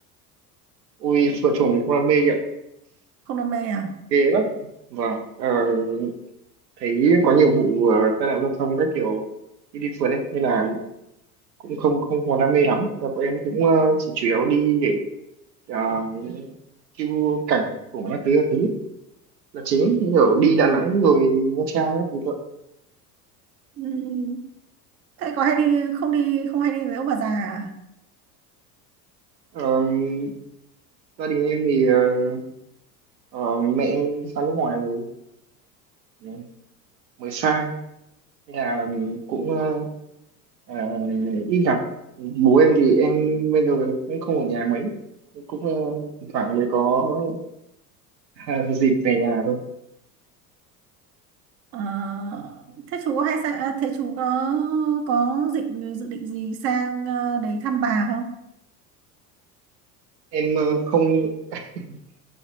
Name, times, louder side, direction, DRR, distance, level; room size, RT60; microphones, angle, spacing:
voice 1, 1.0-2.4 4.1-6.1 6.8-9.2 9.7-10.8 11.6-15.0 15.7-16.5 17.0-18.7 19.5-22.4 29.5-30.3 31.2-32.4 33.3-35.0 36.2-36.4 37.2-37.7 38.5-39.9 40.7-41.8 42.2-44.9 45.3-47.4 48.4-49.6 60.3-62.0, right 5 dB, 90° right, 5 dB, 0.6 m, -21 dB
voice 2, 3.3-4.0 23.8-24.4 25.2-27.7 51.7-58.3, right 6 dB, 35° right, 7 dB, 0.4 m, -25 dB
4.8 x 2.0 x 3.0 m, 0.83 s
hypercardioid pair, 75°, 49 cm